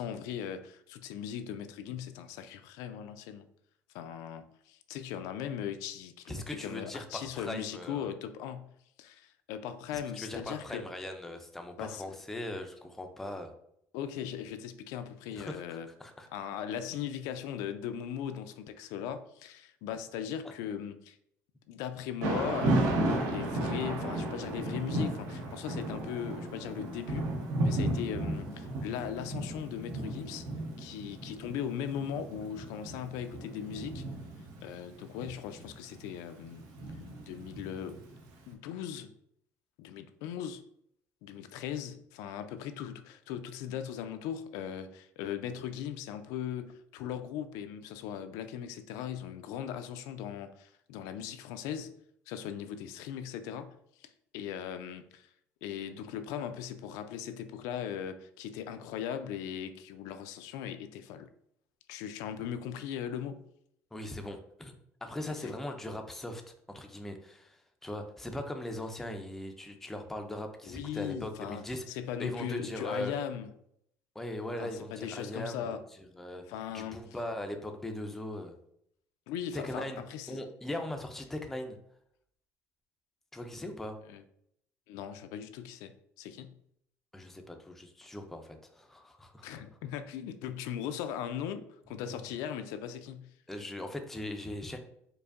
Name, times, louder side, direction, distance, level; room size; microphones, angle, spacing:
voice 1, 0.0-3.5 3.9-10.8 11.8-12.0 13.9-15.9 16.3-21.2 21.7-22.8 23.2-27.3 27.6-30.5 30.8-34.0 34.6-36.6 37.3-38.0 38.5-39.1 39.8-40.6 41.2-51.9 52.3-55.3 55.6-61.3 61.9-63.4 65.4-65.5 70.6-73.5 74.6-75.8 76.5-77.0 79.3-80.4 84.0-84.2 84.9-86.6 89.4-93.3, left 9 dB, 85° left, 0.3 m, -39 dB
voice 2, 6.3-8.1 9.9-13.5 15.3-16.3 63.9-64.7 65.0-66.4 66.7-71.8 72.2-73.1 74.2-75.8 76.2-76.4 76.7-78.6 79.5-80.0 80.3-81.8 83.3-84.0 87.1-89.5 92.1-92.2 93.5-94.8, left 1 dB, 5° left, 0.3 m, -39 dB
Thunder / Rain, 22.2-38.2, right 1 dB, 75° right, 0.7 m, -34 dB
4.6 x 2.5 x 2.5 m
cardioid pair, 170°, 6 cm